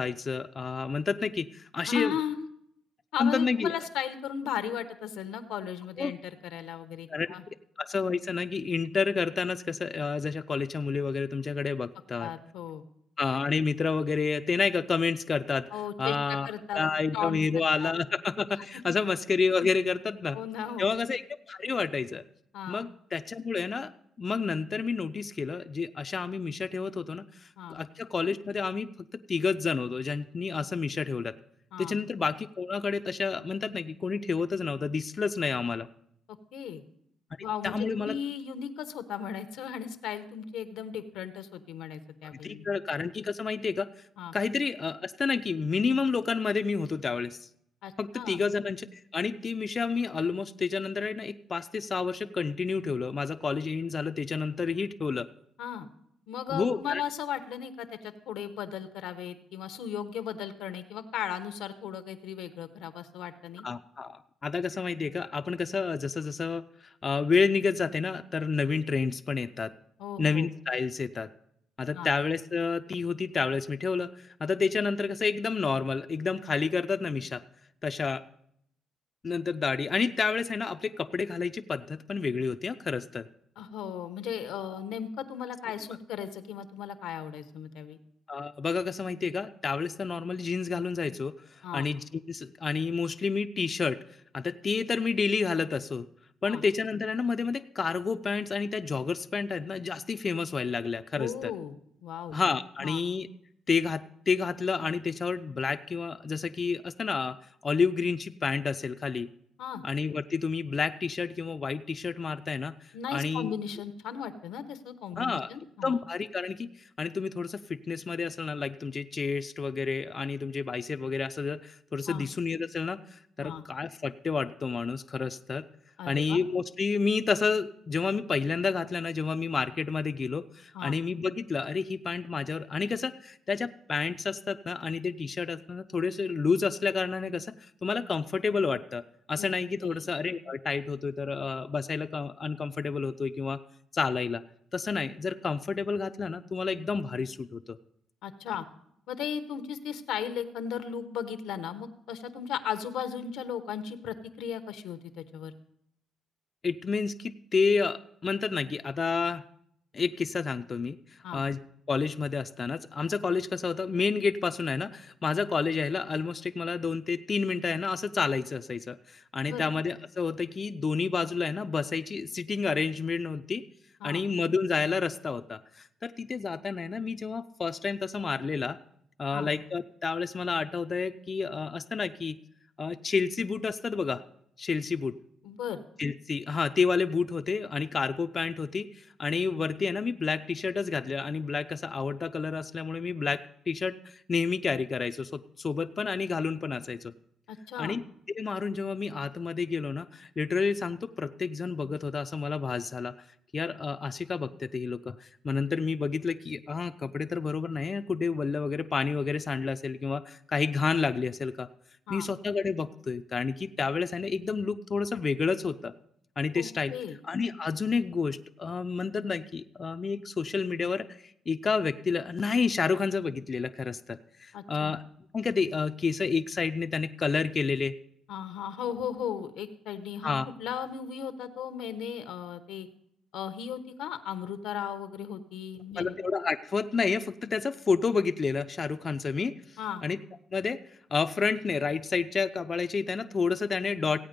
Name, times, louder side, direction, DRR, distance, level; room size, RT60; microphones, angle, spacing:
voice 1, 0.0-2.2 3.2-3.7 6.0-6.1 7.1-7.3 7.8-12.3 13.2-15.7 16.0-16.5 16.7-20.4 20.8-21.2 21.5-22.2 22.7-23.9 24.2-31.4 31.8-35.9 37.6-38.2 42.4-43.9 44.3-47.5 48.0-55.3 56.5-57.0 63.6-69.7 70.2-71.3 71.8-77.4 77.8-78.2 79.2-83.3 88.3-94.0 94.3-96.1 96.4-101.5 102.3-103.3 103.7-107.4 107.6-109.3 109.8-113.5 115.2-115.5 115.8-125.6 126.1-139.0 139.3-143.6 143.9-144.4 144.7-147.8 156.6-159.4 159.9-161.0 161.3-161.6 161.9-173.6 174.0-178.8 179.2-182.4 182.8-184.2 184.6-185.1 186.0-197.1 197.8-198.0 198.3-203.1 203.5-211.7 212.1-215.9 216.4-216.9 217.2-225.0 225.3-227.9 230.2-230.5 236.0-239.5 240.0-240.2 240.5-244.2, left 5 dB, 40° left, 8 dB, 0.5 m, -30 dB
voice 2, 1.9-2.5 3.1-7.4 12.2-12.8 15.7-17.9 18.9-19.0 20.3-21.0 22.5-22.8 27.6-27.8 31.7-32.0 36.5-36.8 37.4-42.7 44.2-44.3 47.8-48.4 55.6-55.9 56.3-63.6 70.0-70.5 71.9-72.1 83.6-88.0 91.6-91.9 96.4-96.6 101.1-101.8 102.0-102.4 102.8-103.0 109.6-109.8 112.9-116.0 122.1-122.3 123.4-123.6 126.0-126.4 130.7-130.9 139.4-139.5 139.8-139.9 148.2-148.7 149.1-155.5 161.2-161.4 169.5-169.7 174.0-174.2 179.3-179.5 185.4-185.8 197.5-198.0 212.1-212.3 216.5-217.2 224.5-225.0 228.3-232.9 233.3-236.2 239.8-240.0, left 9 dB, 90° left, 11 dB, 0.9 m, -36 dB
16.0 x 8.6 x 5.2 m, 0.73 s
cardioid pair, 90°, 0 cm